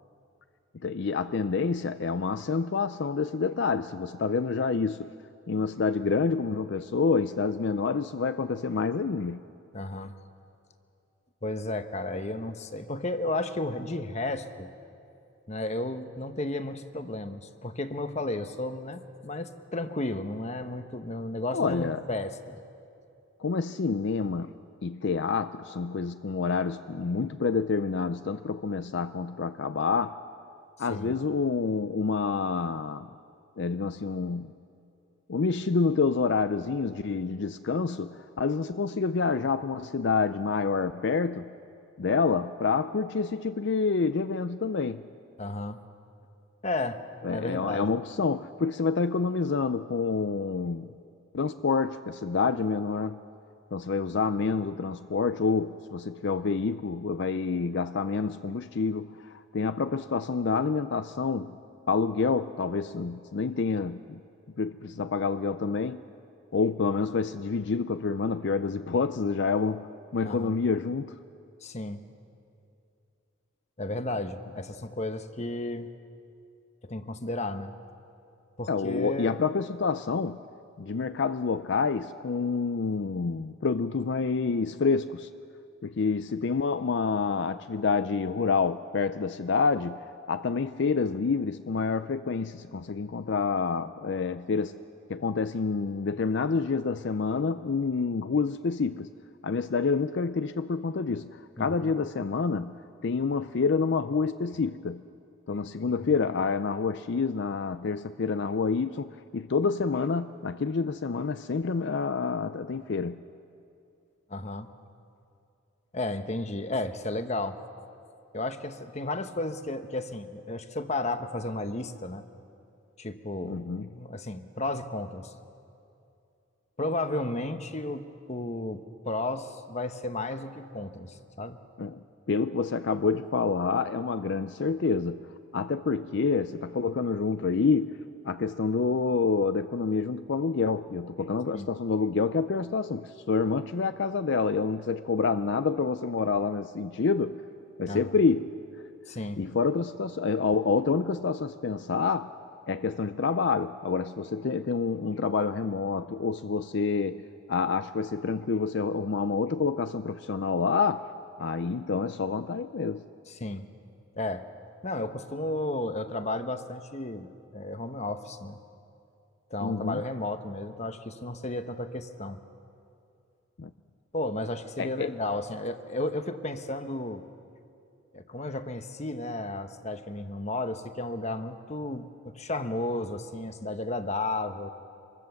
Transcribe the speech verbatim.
E a tendência é uma acentuação desse detalhe. Se você está vendo já isso em uma cidade grande como João Pessoa, em cidades menores isso vai acontecer mais ainda. Uhum. Pois é, cara, aí eu não sei. Porque eu acho que de resto, né, eu não teria muitos problemas. Porque, como eu falei, eu sou, né, mais tranquilo, não é muito... Meu negócio Olha, não é festa. Como é cinema e teatro, são coisas com horários muito predeterminados, tanto para começar quanto para acabar, Sim. às vezes um, uma... É, digamos assim, um... um mexido nos teus horáriozinhos de, de descanso, às vezes você consiga viajar para uma cidade maior perto dela para curtir esse tipo de, de evento também. Uhum. É, é, é, é uma opção, porque você vai estar economizando com transporte, porque a cidade é menor, então você vai usar menos o transporte, ou se você tiver o veículo, vai gastar menos combustível. Tem a própria situação da alimentação, aluguel, talvez você nem tenha precisa pagar aluguel também, ou pelo menos vai ser dividido com a tua irmã, na pior das hipóteses, já é uma, uma economia junto. Sim, é verdade. Essas são coisas que eu tenho que considerar, né? Porque... É, o, e a própria situação de mercados locais com produtos mais frescos, porque se tem uma, uma atividade rural perto da cidade, há também feiras livres com maior frequência. Você consegue encontrar é, feiras que acontecem em determinados dias da semana em ruas específicas. A minha cidade é muito característica por conta disso. Cada dia da semana tem uma feira numa rua específica. Então, na segunda-feira é na rua X, na terça-feira na rua Y, e toda semana, naquele dia da semana, sempre a, a, tem feira. Aham. É, entendi. É, isso é legal. Eu acho que tem várias coisas que, que assim, eu acho que se eu parar para fazer uma lista, né, tipo, uhum. assim, prós e contras, provavelmente o, o prós vai ser mais do que contras, sabe? Pelo que você acabou de falar, é uma grande certeza. Até porque você está colocando junto aí a questão do, da economia junto com o aluguel. E eu estou colocando a situação do aluguel, que é a pior situação, porque se sua irmã tiver a casa dela e ela não quiser te cobrar nada para você morar lá nesse sentido, vai ser free. Sim. E fora outra situação, a outra única situação a se pensar é a questão de trabalho. Agora, se você tem, tem um, um trabalho remoto, ou se você a, acha que vai ser tranquilo você arrumar uma outra colocação profissional lá, aí então é só vantagem mesmo. Sim. É. Não, eu costumo, eu trabalho bastante é, home office, né? Então, uhum. trabalho remoto mesmo, então acho que isso não seria tanta questão. Pô, mas acho que seria é, legal, assim, eu, eu fico pensando, como eu já conheci, né, a cidade que a minha irmã mora, eu sei que é um lugar muito, muito charmoso, assim, a cidade agradável,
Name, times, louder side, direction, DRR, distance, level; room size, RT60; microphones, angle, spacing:
voice 1, 0.8-5.1 5.5-9.4 21.5-22.0 23.4-24.5 24.8-30.2 30.8-33.1 33.6-34.5 35.3-41.5 42.0-45.0 47.2-50.9 51.3-53.2 53.7-61.6 61.9-64.2 64.6-66.0 66.5-71.2 78.7-80.4 80.8-85.3 85.8-94.8 95.1-99.1 99.4-102.7 103.0-105.0 105.5-113.2 123.4-123.9 131.8-132.0 132.3-135.2 135.5-138.0 138.2-147.4 147.8-148.6 149.4-152.3 152.7-161.0 161.4-163.0 169.6-170.0 173.6-173.7 174.8-175.1, left 5 dB, 60° left, 12 dB, 0.5 m, -28 dB
voice 2, 9.7-10.1 11.4-14.7 15.5-22.6 30.9-31.1 45.4-45.8 46.6-47.9 70.2-70.6 71.6-72.0 73.8-75.9 76.8-77.7 78.6-79.4 101.6-101.7 114.3-114.7 115.9-117.6 118.3-122.2 123.0-123.7 123.9-125.3 126.8-131.6 141.5-141.7 147.9-148.1 149.1-149.4 163.3-163.7 164.1-164.5 164.8-168.6 169.5-172.4 174.1-177.2 178.1-184.7, left 2 dB, 35° left, 9 dB, 1.0 m, -33 dB
26.0 x 23.5 x 7.1 m, 2.6 s
head